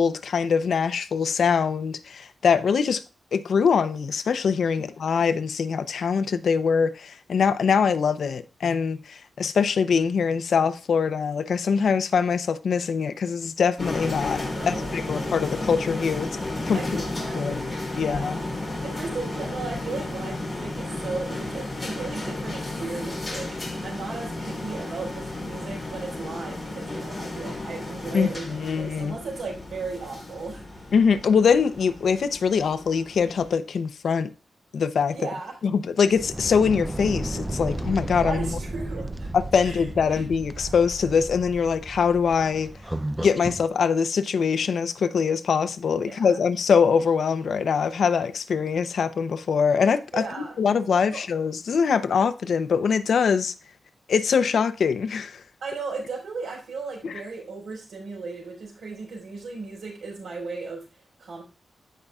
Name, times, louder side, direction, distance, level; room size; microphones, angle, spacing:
voice 1, 0.0-3.0 3.3-16.3 16.6-16.8 17.3-17.6 18.0-18.4 28.1-29.1 30.9-34.3 34.7-35.2 35.7-38.5 39.3-42.7 43.2-50.2 50.6-53.5 54.1-55.4 57.0-57.1, left 6 dB, 70° left, 0.7 m, -23 dB
voice 2, 4.8-5.3 14.6-15.3 16.7-18.4 18.8-30.9 35.1-35.6 38.2-39.3 39.6-40.2 46.0-46.4 50.1-50.6 51.1-51.2 55.6-61.4, right 4 dB, 85° right, 4.8 m, -36 dB
sound 1, 13.8-33.5, left 2 dB, 10° left, 4.4 m, -33 dB
sound 2, 36.1-43.7, right 1 dB, 10° right, 0.5 m, -33 dB
16.0 x 5.5 x 2.4 m
wide cardioid pair, 165°, 0 cm